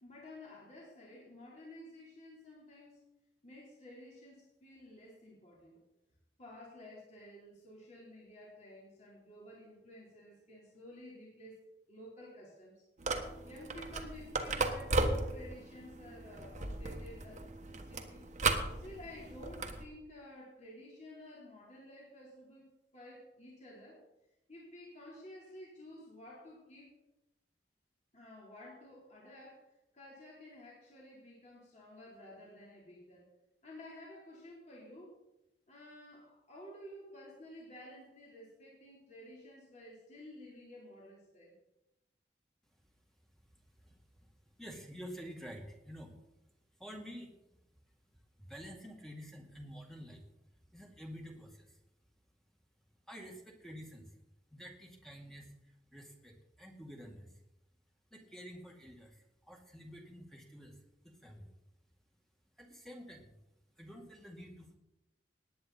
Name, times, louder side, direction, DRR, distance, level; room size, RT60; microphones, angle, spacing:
voice 1, 0.0-3.0 3.4-5.8 6.4-12.8 13.4-18.2 18.8-22.7 22.9-24.0 24.5-26.9 28.1-29.7 29.9-33.3 33.6-35.1 35.7-41.5, left 1 dB, 40° left, -5 dB, 3.7 m, -52 dB
sound 1, 13.0-19.8, right 3 dB, 40° right, 1.4 m, -36 dB
voice 2, 43.8-44.3 44.6-46.2 46.8-47.3 48.4-50.3 50.7-51.8 53.1-54.1 54.5-55.5 55.9-57.4 58.1-60.8 61.0-61.5 62.6-63.3 63.8-64.8, equal, ahead, 1 dB, 2.1 m, -49 dB
19.0 x 9.3 x 4.2 m, 0.91 s
head